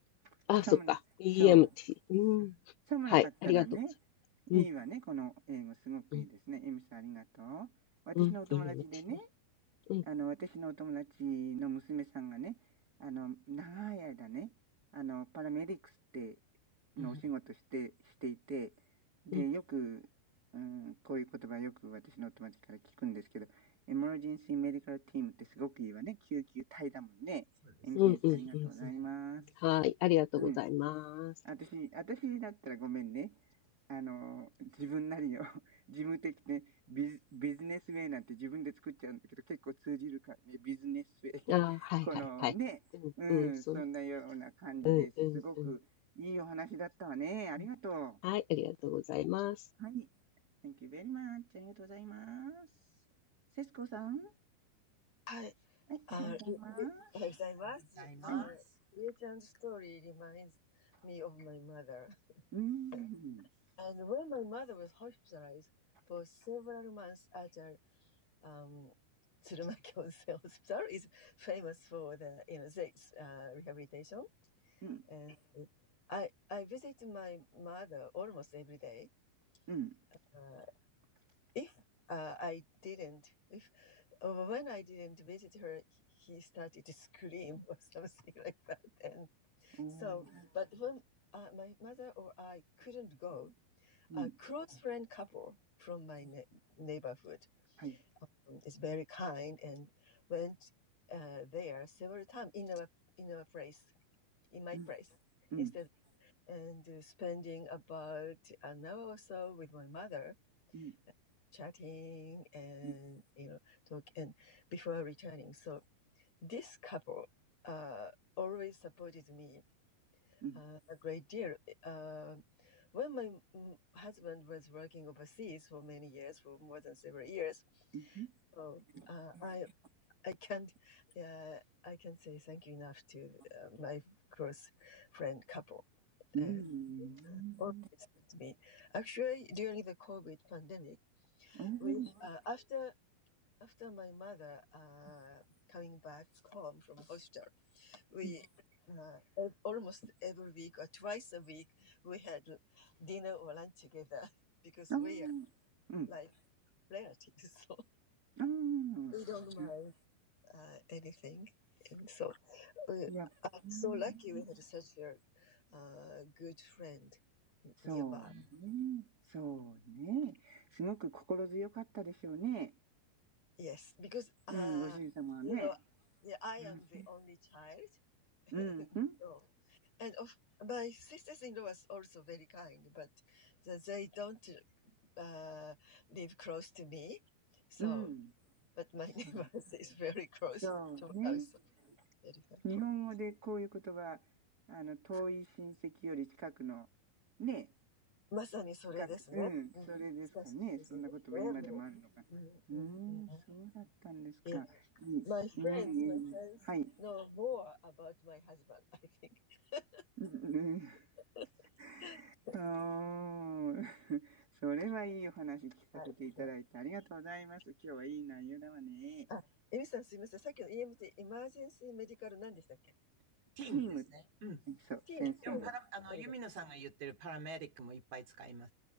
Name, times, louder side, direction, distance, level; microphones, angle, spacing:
voice 1, 0.2-1.0 1.3-1.7 2.9-3.9 4.5-7.7 8.1-9.3 10.0-12.6 13.0-14.5 14.9-16.3 17.0-18.7 19.2-20.1 20.5-27.4 27.8-29.5 30.3-30.6 31.4-33.4 33.9-42.8 43.2-45.8 46.1-48.2 49.8-50.1 50.6-52.7 53.5-54.3 55.9-57.0 58.3-58.5 62.5-63.5 74.8-75.0 79.7-80.0 89.8-90.5 94.1-94.3 97.8-98.0 104.7-104.9 105.5-105.7 110.7-111.0 112.8-113.0 120.4-120.6 127.9-128.3 128.9-129.1 129.3-129.4 136.3-137.8 141.5-142.1 148.2-148.4 154.9-155.5 155.9-156.1 158.4-159.1 159.6-159.7 163.1-163.3 163.6-164.0 167.8-172.7 174.5-175.7 176.6-177.1 178.5-179.2 187.8-188.3 189.2-189.5 190.6-191.5 191.9-192.0 192.6-194.2 194.7-196.9 197.4-197.7 199.0-202.1 202.7-204.7 205.0-205.3 205.6-206.9 210.2-211.1 211.8-219.3 223.6-224.0 224.7-225.7, right 6 dB, 25° right, 2.9 m, -41 dB
voice 2, 1.2-1.7 2.1-2.5 3.1-3.7 4.5-4.6 6.1-6.2 8.2-8.8 9.9-10.0 19.3-19.4 28.0-28.7 29.6-31.3 41.5-42.1 42.4-42.5 43.3-43.8 44.9-45.7 48.2-49.6, left 17 dB, 85° left, 2.8 m, -30 dB
voice 3, 17.0-17.3 27.6-28.1 28.4-28.5 28.9-29.1 29.4-29.5 58.0-58.6 168.2-168.6 223.6-223.8 224.1-224.7 225.4-228.7, right 3 dB, 70° right, 6.6 m, -47 dB
voice 4, 56.1-58.6 58.9-60.5 61.0-62.2 62.9-63.0 63.8-65.7 66.1-67.8 68.4-68.9 69.4-74.3 75.1-75.7 76.1-79.1 80.3-80.7 81.6-81.7 82.1-85.8 86.2-89.3 89.6-91.0 91.3-93.5 93.8-97.4 97.8-98.0 98.5-100.7 101.1-102.9 103.2-103.8 104.5-105.0 105.6-105.9 106.2-110.3 110.8-110.9 111.5-115.8 116.4-117.3 117.6-118.1 118.4-119.6 120.6-127.6 128.0-128.2 128.6-129.7 130.2-135.8 136.4-136.7 137.2-137.7 138.3-141.0 141.4-142.9 143.6-145.4 145.7-147.5 147.8-148.4 148.9-154.3 154.6-155.3 156.1-156.3 156.9-157.8 159.1-159.9 160.5-161.5 161.8-163.1 163.7-167.1 167.6-168.3 173.6-175.0 175.4-175.8 176.2-177.9 178.6-178.7 179.2-179.4 179.7-184.6 185.2-187.2 187.7-188.1 188.8-190.7 191.2-191.4 192.2-192.6 198.3-199.5 199.7-199.9 200.3-200.4 200.8-201.8 202.3-203.4 204.4-204.8 205.3-206.6 207.0-208.8 209.7-210.0 211.4-211.5 212.0-212.2 212.5-212.6 215.9-216.5 219.3-219.5 219.7-222.6 225.1-225.7 226.1-226.2, left 5 dB, 40° left, 7.9 m, -45 dB
omnidirectional pair, 4.6 m